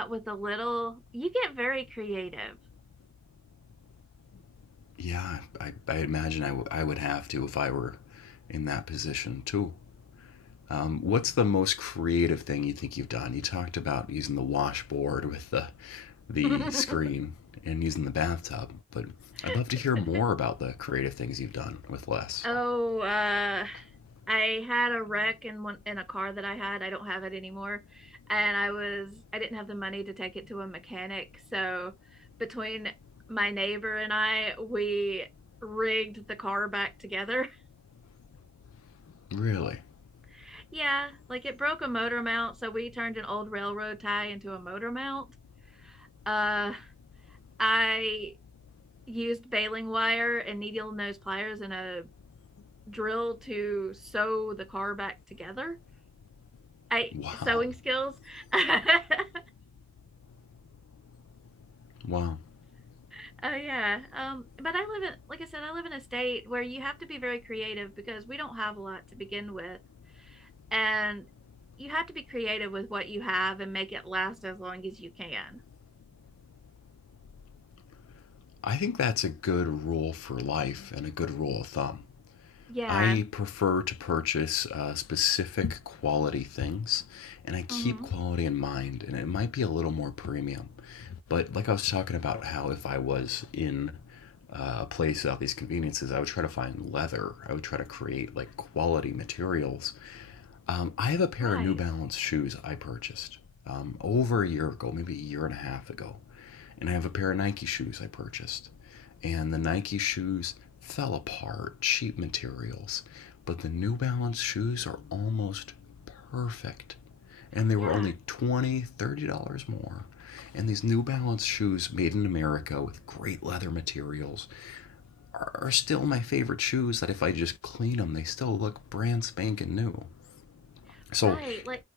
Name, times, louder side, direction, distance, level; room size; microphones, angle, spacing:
voice 1, 0.0-2.6 16.4-17.0 19.4-19.6 22.4-23.9 24.3-31.9 32.4-32.9 33.3-35.3 35.6-37.6 40.3-45.3 45.8-46.9 47.6-48.3 49.1-52.1 52.9-55.8 56.9-57.1 57.4-59.4 63.1-69.8 70.2-71.2 71.8-75.6 82.7-83.2 87.7-88.1 101.4-101.8 117.8-118.1 130.9-131.8, equal, ahead, 0.3 m, -32 dB
voice 2, 5.0-7.9 8.5-9.7 10.7-16.0 16.3-17.3 17.7-18.7 18.9-19.1 19.4-22.6 39.3-39.8 57.1-57.6 62.0-62.4 78.6-82.0 82.9-90.7 91.0-91.1 91.3-93.9 94.5-100.2 100.7-103.3 103.7-106.1 106.8-108.6 109.2-110.5 110.9-113.0 113.5-115.6 116.3-116.7 117.5-120.0 120.3-124.8 125.3-129.9 131.1-131.6, left 7 dB, 85° left, 0.4 m, -30 dB
3.1 x 2.2 x 2.9 m
head